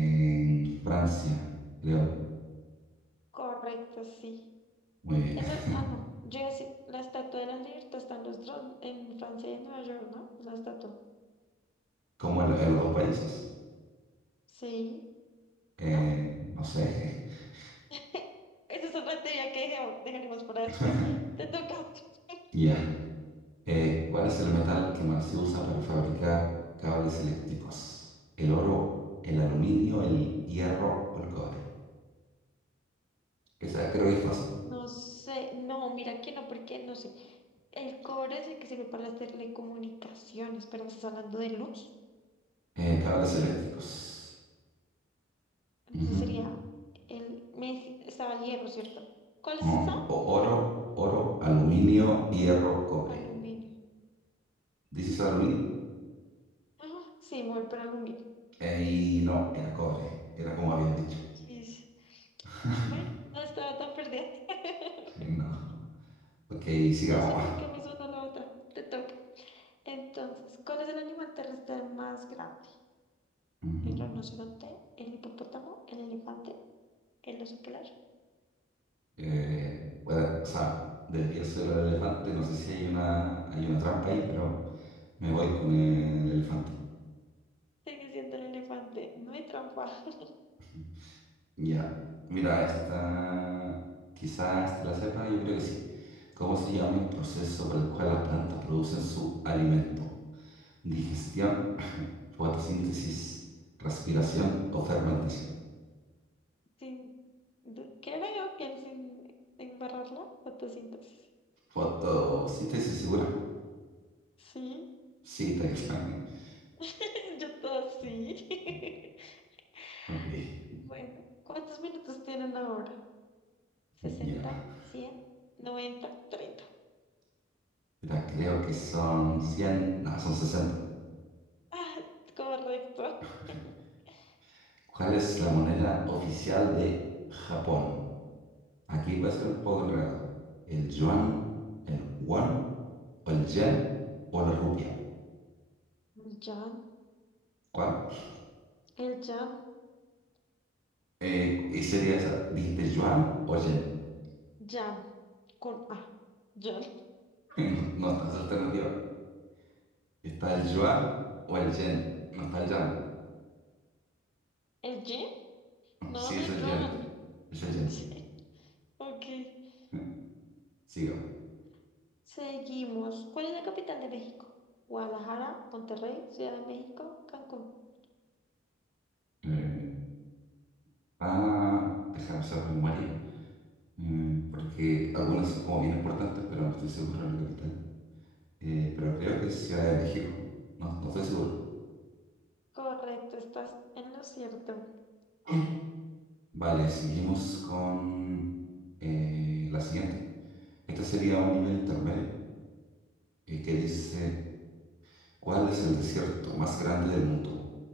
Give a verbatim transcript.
en Francia, creo. Correcto, sí. Muy bien. En el- ah, no, yo iba a decir, la Estatua de la Libertad está en, los dos- en Francia y en Nueva York, ¿no? La estatua. ¿Cómo en, en los dos países? Sí, ¿no? Eh, no sé. Esa es otra teoría que dejemos- dejaremos para después. Te toca. Ya. Eh, ¿cuál es el metal que más se usa para fabricar cables eléctricos? ¿El oro, el aluminio, el hierro o el cobre? Esa creo que es fácil. No sé, no, mira que no, porque no sé. El cobre es el que sirve para las telecomunicaciones, pero me estás hablando de luz. Eh, cables eléctricos. Entonces Ujú. sería el, me, estaba el hierro, ¿cierto? ¿Cuál es esa? No, o- oro, oro, aluminio, hierro, cobre. Aluminio. ¿Dices aluminio? Ah, sí, me voy por aluminio. Eh, y no, era cobre. Era como habían dicho. Sí. Bueno, no estaba tan perdida. No. Ok, No sé sigamos. por qué me sonó la otra. Te toca. Entonces, ¿cuál es el animal terrestre más grande? ¿El Ujú. rinoceronte, el hipopótamo, el elefante, el oso polar? Eh, puede- o sea, debería ser el elefante. No sé si hay una, hay una trampa ahí, pero me voy con el elefante. Sigue siendo el elefante. No hay trampa. Ya. Mira, esta quizás te la sepa, yo creo que sí. ¿Cómo se llama el proceso por el cual las plantas producen su alimento? Digestión, fotosíntesis, respiración o fermentación. Sin, du- creo que el sin embarrarla, fotosíntesis. Fotosíntesis segura. Sí, Sí, está claro. yo todo sí. Ok, Bueno, ¿cuántos minutos tienen ahora? ya. ¿Sesenta, cien, noventa, treinta? Mira, creo que son cien, no, son sesenta. Ah, correcto. ¿Cuál es la moneda oficial de Japón? Aquí puede ser un poco enredado. ¿El yuan, el won, o el yen o la rupia? El Jan, ¿Cuál? el Jan, Eh, y sería esa, ¿dijiste yuan o yen? Jan, con A, Jan. No, no está esa alternativa. ¿Está el yuan o el yen? No está el yan. ¿El J? No, Sí, es el el yen. Jan. Es el yen. Sí, ok. Sigamos. Seguimos. ¿Cuál es la capital de México? Guadalajara, Monterrey, Ciudad de México, Cancún. Eh, ah, déjame hacer memoria. Mm, porque algunas son como bien importantes, pero no estoy seguro de la capital. Eh, pero creo que es Ciudad de México. No, no estoy seguro. Correcto, estás en lo cierto. Vale, seguimos con eh, la siguiente. Este sería un nivel intermedio eh, que dice, ¿cuál es el desierto más grande del mundo?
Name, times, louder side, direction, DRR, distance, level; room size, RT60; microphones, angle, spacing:
voice 1, 0.0-1.4 1.8-2.1 5.0-5.7 12.2-13.5 15.8-17.7 20.8-21.0 22.5-22.9 23.6-26.4 26.8-28.1 28.4-28.8 29.2-31.6 33.6-34.5 42.8-44.3 45.9-46.2 49.6-49.8 50.1-50.6 51.0-53.2 54.9-55.6 58.6-61.2 62.4-63.0 65.2-65.6 66.5-67.5 73.6-74.0 79.2-80.7 81.1-84.5 84.8-84.9 85.2-86.6 90.7-91.2 91.6-91.8 92.3-93.7 94.2-100.1 100.4-102.0 102.4-103.4 103.8-105.5 111.7-113.3 115.2-116.6 120.1-120.5 124.2-124.5 128.0-130.7 133.2-133.3 134.9-136.9 137.3-138.0 138.9-140.2 140.7-141.3 141.9-142.5 143.3-143.8 144.3-144.9 147.7-148.3 151.2-153.8 157.6-158.9 160.2-161.1 161.5-162.0 162.3-162.9 166.2-166.8 167.5-167.9 169.9-170.0 170.9-171.2 179.4-179.9 181.2-183.1 184.0-187.7 188.6-190.4 190.8-191.5 195.4-195.7 196.5-198.4 199.0-200.2 200.9-202.3 203.5-204.3 205.0-205.2 205.4-207.6, right 1 dB, 80° right, -4 dB, 1.6 m, -30 dB
voice 2, 3.3-4.4 5.4-10.9 14.5-15.0 15.9-16.0 17.9-18.2 18.7-20.9 21.4-21.8 22.3-22.4 34.2-37.4 37.7-41.9 45.9-46.6 47.1-49.0 49.4-50.5 53.1-53.7 56.8-58.2 61.5-62.3 62.8-65.1 67.0-68.5 68.7-69.0 69.4-72.7 73.8-76.5 77.2-77.9 87.9-90.3 106.8-107.1 107.6-109.2 109.6-111.2 114.4-114.9 116.8-118.9 119.2-119.4 119.7-120.3 120.9-123.0 124.0-124.6 124.9-125.2 125.6-126.7 131.7-132.0 132.4-133.1 134.1-134.3 146.2-146.8 149.0-149.6 154.6-155.0 155.6-156.1 156.5-156.9 164.8-165.3 166.1-167.0 167.8-168.2 169.0-169.5 172.3-174.5 174.9-177.7 192.7-194.9, left 1 dB, 30° left, 5 dB, 0.7 m, -40 dB
16.0 x 5.9 x 2.3 m, 1.4 s
head